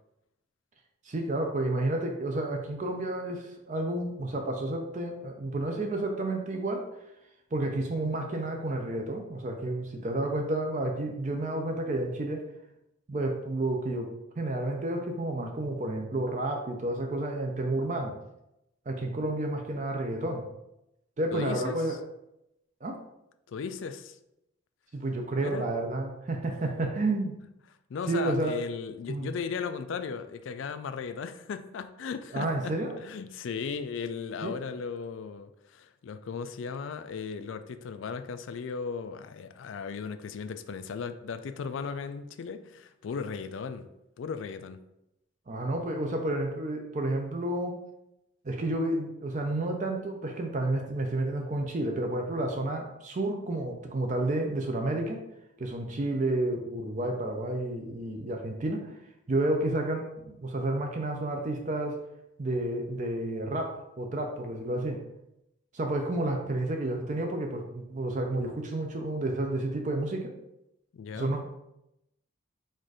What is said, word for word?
Sí, claro, pues imagínate, o sea, aquí en Colombia es algo, o sea, pasó exactamente, por no decirlo exactamente igual, porque aquí somos más que nada con el reggaetón, o sea, aquí, si te has dado cuenta, aquí yo me he dado cuenta que allá en Chile, pues lo que yo generalmente veo es que es como más como, por ejemplo, rap y todas esas cosas en tema urbano. Aquí en Colombia es más que nada reggaetón. Entonces, ¿Tú pues la verdad, pues, dices? ¿ah? ¿Tú dices? Sí, pues yo creo, la Mira. verdad. No, o Sí, o sea, sea, el, yo, yo te mm, diría lo contrario, es que acá es más reggaetón. ah, ¿en serio? Sí, el, ahora Sí. lo, los, ¿cómo se llama? Eh, los artistas urbanos que han salido, eh, ha habido un crecimiento exponencial de, de artistas urbanos acá en Chile, puro reggaetón, puro reggaetón. Ah, no, pues, o sea, por ejemplo, por ejemplo, es que yo vi, o sea, no tanto, pues que también me, estoy me estoy metiendo con Chile, pero por ejemplo, la zona sur como, como tal de, de Sudamérica, que son Chile, Uruguay, Paraguay y, y Argentina, yo veo que sacan, o sea, sacan más que nada son artistas de, de rap o trap, por decirlo así. O sea, pues como la experiencia que yo he tenido, porque, pues, o sea, como yo escucho mucho de, esa- de ese tipo de música, eso ¿Ya? no.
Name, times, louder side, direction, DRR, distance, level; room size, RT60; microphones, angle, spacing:
voice 1, 1.1-6.9 7.5-12.4 13.1-14.1 14.4-18.1 18.9-20.4 21.2-22.0 22.8-23.0 24.9-27.4 28.1-28.5 29.1-29.3 32.3-32.9 34.4-34.5 45.5-47.8 48.4-55.2 55.6-58.9 59.3-62.0 62.4-65.0 65.7-70.3 71.2-71.4, right 2 dB, 35° right, 3 dB, 0.5 m, -30 dB
voice 2, 21.3-22.0 23.5-24.2 25.4-25.7 27.9-43.9 44.2-44.8 70.9-71.4, left 5 dB, 70° left, 10 dB, 0.3 m, -36 dB
4.3 x 2.5 x 4.7 m, 0.85 s
head